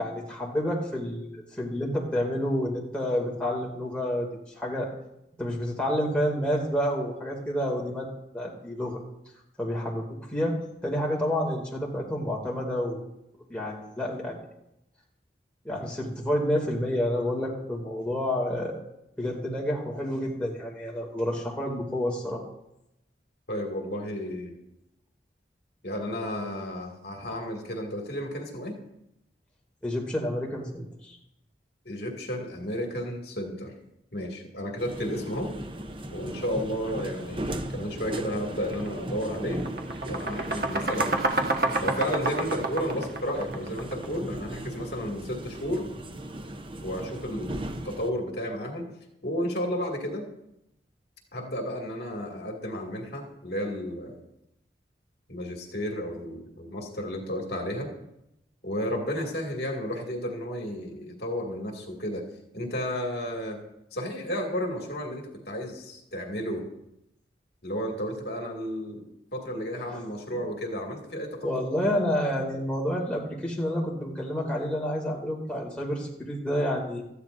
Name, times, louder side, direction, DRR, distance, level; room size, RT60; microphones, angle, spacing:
voice 1, 0.0-4.3 4.6-4.9 5.4-8.1 8.3-9.0 9.6-10.6 10.8-13.1 13.5-14.4 15.6-18.8 19.2-22.4 29.8-31.2 69.9-70.0 70.3-70.4 71.4-77.0, equal, 5° left, -3 dB, 2.5 m, -29 dB
voice 2, 23.5-24.5 25.8-28.8 31.8-33.7 34.1-35.5 36.1-39.6 40.1-41.2 41.8-45.9 46.8-48.9 49.2-50.2 51.3-54.2 55.3-57.9 58.6-62.2 62.5-63.6 63.9-66.6 67.6-69.0 69.3-71.7, equal, 65° left, 1 dB, 2.3 m, -32 dB
sound 1, 34.8-48.1, right 1 dB, 30° right, 0.7 m, -37 dB
sound 2, 38.7-38.9 39.2-44.2, right 2 dB, 55° right, 1.4 m, -28 dB
18.0 x 13.5 x 2.6 m, 0.83 s
head